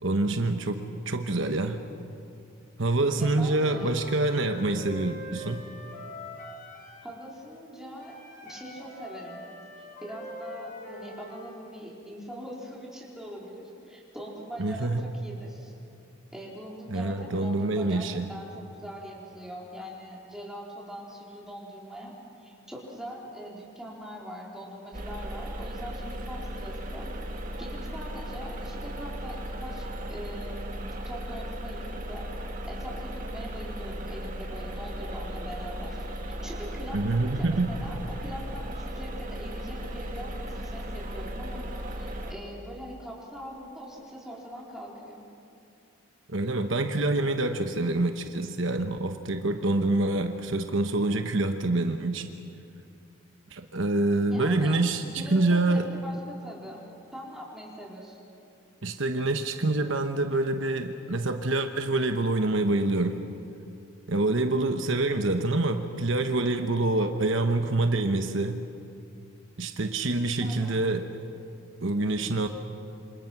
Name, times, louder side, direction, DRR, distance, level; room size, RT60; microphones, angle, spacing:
voice 1, 0.0-1.8 2.8-5.7 14.6-15.0 16.9-18.3 36.9-37.7 46.3-52.3 53.5-55.0 55.3-55.9 58.8-63.2 64.1-68.6 69.6-71.1 71.8-72.5, right 2 dB, 65° right, 6 dB, 1.1 m, -26 dB
voice 2, 3.2-3.9 7.0-8.2 8.4-9.4 9.8-15.7 16.3-27.1 27.6-32.3 32.7-41.7 41.9-45.2 54.3-54.9 55.2-56.8 57.1-58.2 70.4-70.9, equal, 5° right, -4 dB, 4.4 m, -42 dB
Wind instrument woodwind instrument, 3.3-7.1 8.0-11.6, equal, 40° left, 4.3 m, -44 dB
sound 1, 24.9-42.3, equal, 40° right, 2.2 m, -36 dB
27.0 x 27.0 x 6.1 m, 2.6 s
head